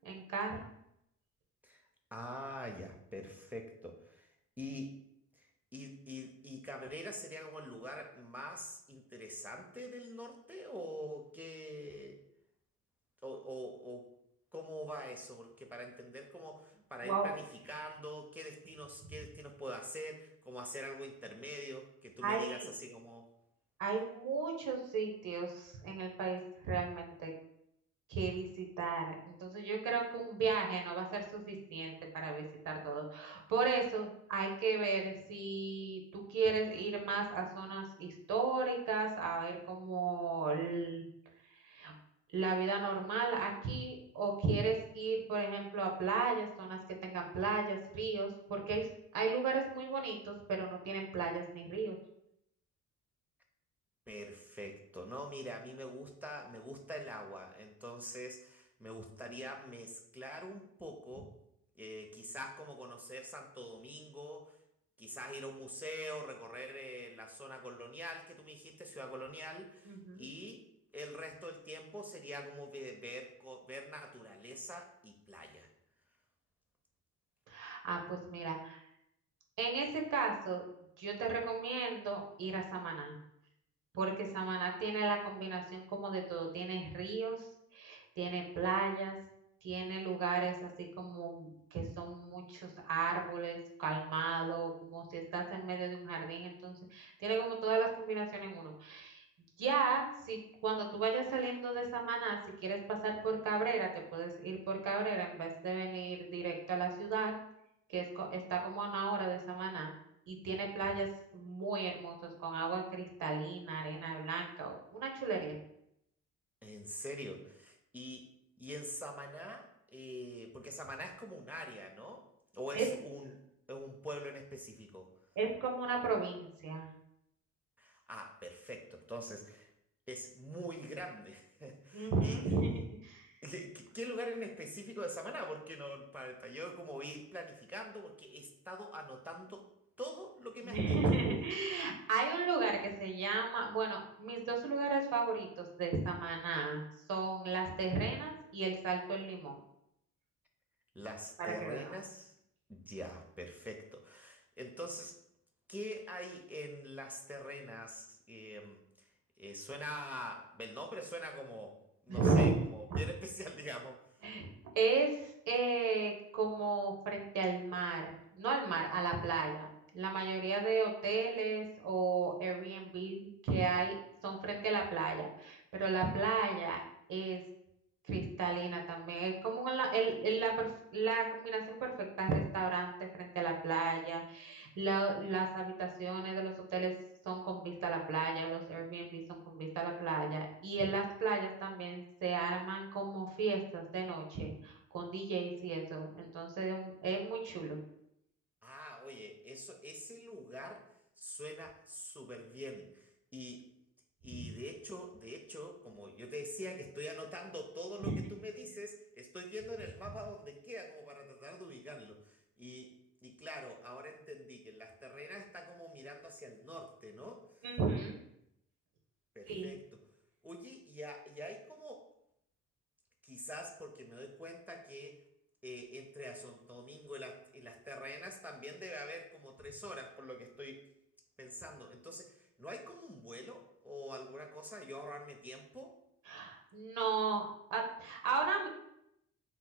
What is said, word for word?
en carro. Ah, ya, perfecto. Y, y, y, y Cabrera sería como el lugar más interesante del norte o qué, o, o- o cómo va eso? Porque para entender cómo, para ir Wow. planificando qué destinos, qué destinos puedo hacer, cómo hacer algo intermedio, que tú me digas Hay, así como, hay muchos sitios en el país realmente que visitar. Entonces yo creo que un viaje no va a ser suficiente para visitar todo. Por eso hay que ver si tú quieres ir más a zonas históricas, a ver cómo l- la vida normal aquí, o quieres ir, por ejemplo, a playas, zonas que tengan playas, ríos, porque hay, hay lugares muy bonitos, pero no tienen playas ni ríos. perfecto. No, mira, a mí me gusta, me gusta el agua, entonces me gustaría mezclar un poco, eh, quizás como conocer Santo Domingo, quizás ir a un museo, recorrer eh, la zona colonial que tú me dijiste, ciudad colonial, Ujú. y el resto del tiempo sería como ve- ver, co- ver naturaleza y playa. Ah, pues mira. En ese caso, yo te recomiendo ir a Samaná, porque Samaná tiene la combinación como de todo. Tiene ríos, tiene playas, tiene lugares así como que son muchos árboles, calmado, como si estás en medio de un jardín. Entonces, tiene como todas las combinaciones en uno. Ya, si cuando tú vayas saliendo de Samaná, si quieres pasar por Cabrera, te puedes ir por Cabrera en vez de venir directo a la ciudad, que es, co- está como a una hora de Samaná y tiene playas muy hermosas con agua cristalina, arena blanca, una chulería. En serio. Y, y en Samaná, eh, porque Samaná es como un área, ¿no? ¿O es Es, un, es un pueblo en específico? es como una provincia. Ah, perfecto. Entonces, es muy grande. ¿Y Ujú. qué, qué lugar en específico de Samaná? Porque no, para, para yo como ir planificando, porque he estado anotando todo lo que me has dicho. Hay un lugar que se llama, bueno, mis dos lugares favoritos de Samaná son Las Terrenas y el Salto El Limón, Las para que veas. terrenas, ya, perfecto. Entonces, ¿qué hay en las terrenas? Eh, eh, suena, el nombre suena como, no sé, como bien especial, digamos. Es eh, como frente al mar, no al mar, a la playa. La mayoría de hoteles o Airbnb que hay son frente a la playa, pero la playa es cristalina también. Es como la, el- el- la, perf- la combinación perfecta, restaurante frente a la playa, la- las habitaciones de los hoteles son con vista a la playa, los Airbnb son con vista a la playa, y en las playas también se arman como fiestas de noche con D Js y eso. Entonces un- es muy chulo. Ah, oye, eso, ese lugar suena súper bien. Y, y de hecho, de hecho, como yo te decía que estoy anotando todo lo que tú me dices, estoy viendo en el mapa dónde queda, como para tratar de ubicarlo. Y, y claro, ahora entendí que en Las Terrenas está como mirando hacia el norte, ¿no? Ujú. Sí. Perfecto. Oye, y, ha- y hay como quizás porque me doy cuenta que eh, entre a Santo Domingo y las, y las terrenas también debe haber como tres horas, por lo que estoy pensando. Entonces, ¿no hay como un vuelo o alguna cosa? Yo ahorrarme tiempo. No, a- ahora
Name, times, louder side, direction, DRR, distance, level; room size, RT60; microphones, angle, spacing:
voice 1, 0.0-0.7 17.0-17.3 22.2-22.7 23.8-27.3 28.1-41.0 41.6-41.9 42.3-48.9 49.1-52.0 69.9-70.3 77.5-78.8 79.6-80.6 81.0-83.2 83.9-87.5 87.7-89.2 89.6-90.7 91.0-99.2 99.6-107.3 107.9-109.9 110.3-111.1 111.3-115.5 122.7-122.9 125.4-126.9 131.9-133.3 140.7-146.8 147.1-149.6 151.6-152.0 162.1-162.5 162.9-163.0 164.2-164.5 164.8-169.6 169.9-173.9 174.2-176.8 177.1-177.4 178.1-186.9 187.3-197.8 204.4-204.5 208.0-208.3 217.6-218.2 219.5-219.7 236.3-238.7, right 4 dB, 85° right, 2 dB, 0.7 m, -35 dB
voice 2, 2.1-4.9 5.4-12.2 13.2-14.1 14.5-23.3 54.1-61.4 61.8-64.6 65.0-70.6 70.9-75.7 116.6-122.3 122.5-123.4 123.7-125.1 127.8-129.7 130.1-132.5 133.4-139.7 140.0-141.0 150.9-152.3 152.7-155.1 155.7-164.1 198.6-200.9 201.2-203.7 204.2-212.9 213.2-217.7 219.4-219.8 220.4-222.1 223.2-225.2 225.6-230.8 231.4-236.0, equal, 5° right, 2 dB, 0.4 m, -46 dB
2.9 x 2.1 x 3.8 m, 0.76 s
cardioid pair, 90°, 30 cm